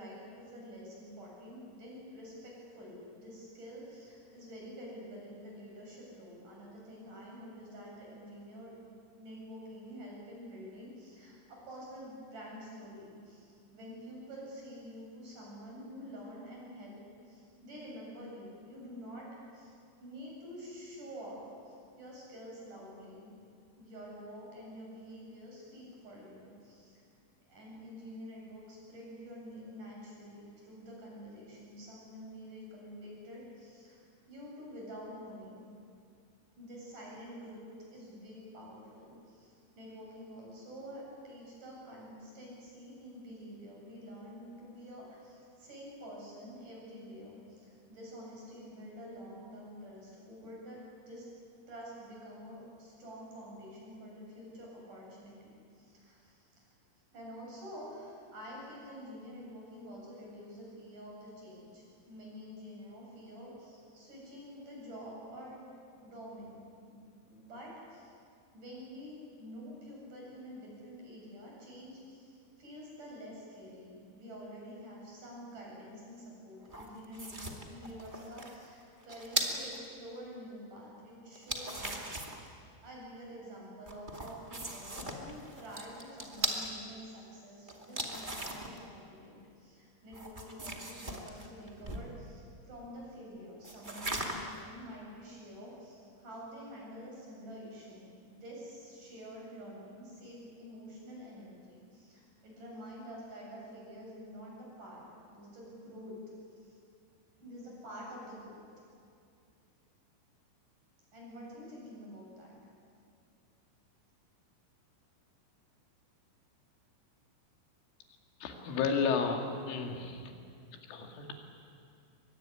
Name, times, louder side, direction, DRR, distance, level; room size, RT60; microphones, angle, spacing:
voice 1, 0.0-8.7 9.2-17.0 17.3-19.3 19.5-19.7 20.0-23.3 23.8-27.0 27.5-34.0 34.3-35.7 36.6-51.3 51.7-56.5 57.1-65.7 65.9-68.1 68.5-105.0 105.3-106.2 106.6-106.8 107.4-108.6 111.1-112.5, equal, 40° right, -3 dB, 9.3 m, -48 dB
sound 1, 76.6-79.8 81.3-82.5 83.8-86.7 87.7-88.8 90.1-92.1 93.6-94.5, right 1 dB, 90° right, 0.4 m, -38 dB
voice 2, 118.4-120.4 120.8-121.3, left 5 dB, 80° left, 3 dB, 4.7 m, -32 dB
24.0 x 22.0 x 9.9 m, 2.4 s
omnidirectional pair, 5.6 m